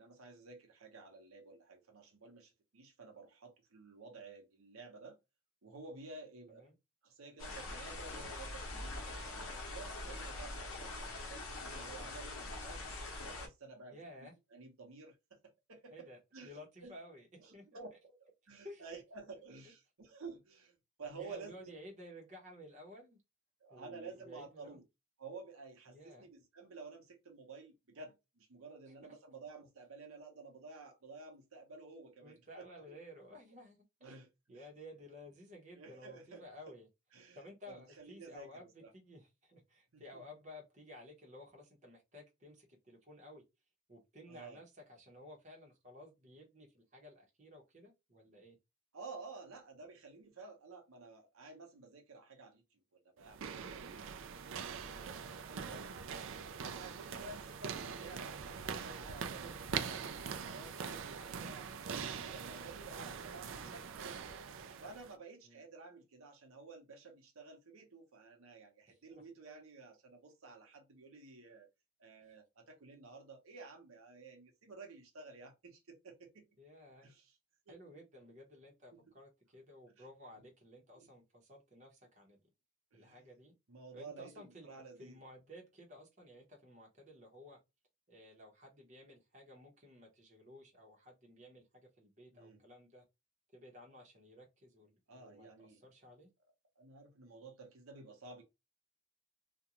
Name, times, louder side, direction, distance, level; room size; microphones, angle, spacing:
voice 1, 0.0-5.2 5.6-6.6 7.0-12.8 13.2-16.1 16.3-17.0 17.4-18.2 18.5-21.7 23.6-24.8 25.2-32.9 34.0-34.7 35.7-36.7 37.1-37.4 37.7-38.9 39.9-40.2 44.3-44.6 48.9-54.1 54.5-55.1 55.5-56.0 56.5-61.7 62.3-64.3 64.8-71.7 72.0-76.4 77.0-77.3 77.7-77.8 78.9-79.1 80.0-80.1 81.0-81.1 82.9-83.2 83.7-85.2 92.3-92.6 95.1-95.8 96.8-98.4, right 4 dB, 80° right, 0.8 m, -52 dB
sound 1, 7.4-13.5, left 2 dB, 75° left, 0.8 m, -44 dB
voice 2, 13.9-14.3 15.9-17.8 18.6-18.8 21.1-23.2 23.7-24.8 25.9-26.3 28.9-29.0 32.2-34.2 34.5-36.9 37.3-43.4 43.9-48.6 55.1-55.4 65.4-65.6 68.9-69.2 72.2-72.3 76.6-77.1 77.7-82.4 82.9-83.5 83.9-87.6 88.1-91.7 92.0-93.0 93.5-96.3, left 1 dB, 35° right, 0.8 m, -55 dB
footsteps across, 53.2-65.1, right 6 dB, 60° right, 0.3 m, -43 dB
2.4 x 2.2 x 2.9 m
head